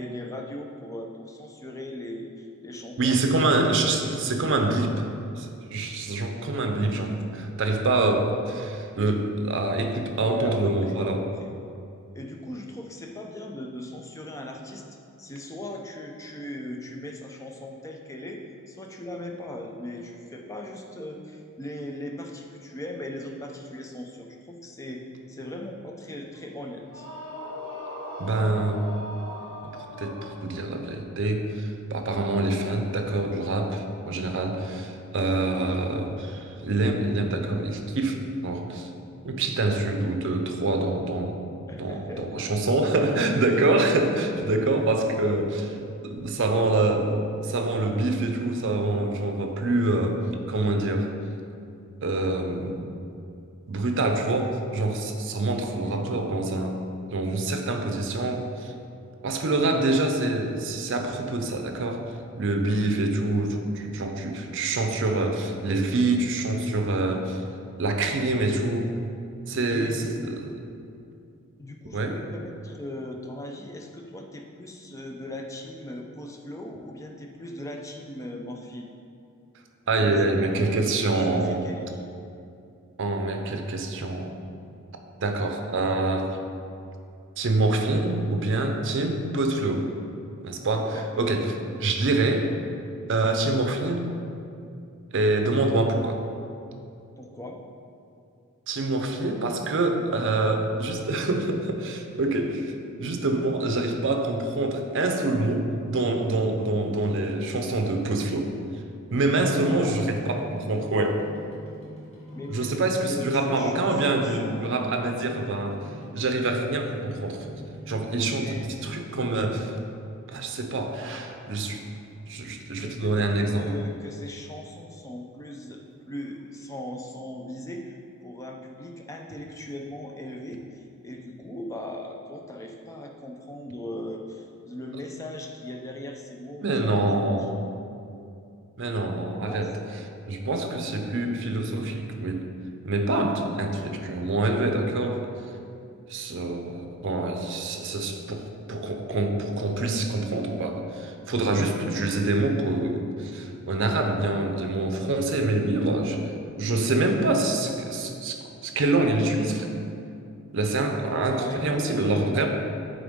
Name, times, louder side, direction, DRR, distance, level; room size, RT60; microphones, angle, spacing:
voice 1, 0.0-3.6 3.9-4.2 10.2-11.5 12.1-14.8 15.2-18.4 18.7-27.1 41.7-42.5 55.6-56.0 69.7-70.5 71.6-78.9 79.9-82.1 90.7-91.4 97.2-97.6 109.7-110.0 112.3-112.8 113.1-114.9 118.3-118.7 122.8-128.0 128.2-137.0 137.4-137.5 139.4-139.7 161.3-162.5, left 1 dB, 15° left, 2 dB, 0.5 m, -38 dB
voice 2, 3.0-5.1 5.4-11.2 28.2-28.8 29.6-38.9 39.2-41.5 41.8-51.1 52.0-52.9 53.7-56.8 57.1-58.7 59.2-62.0 62.4-67.4 67.8-68.9 69.5-70.5 71.9-72.2 79.9-81.7 83.0-84.4 85.2-86.4 87.4-89.9 90.4-91.5 91.8-92.5 93.1-94.1 95.1-96.2 98.7-108.5 109.1-111.2 112.5-117.6 117.9-119.8 120.3-121.8 122.3-123.7 136.6-137.5 138.8-139.7 140.3-142.5 142.8-145.3 146.1-159.7 160.5-162.5, right 2 dB, 60° right, 4 dB, 0.6 m, -26 dB
sound 1, 26.8-30.8, equal, 65° left, 1.4 m, -38 dB
shimbashi festival taiko, 109.5-119.8 120.6-122.7 123.0-123.9 124.5-124.6 124.8-124.9 125.0-125.1 125.6-125.7 125.9-126.0, left 1 dB, 30° left, 1.4 m, -46 dB
8.8 x 3.5 x 3.6 m, 2.5 s
head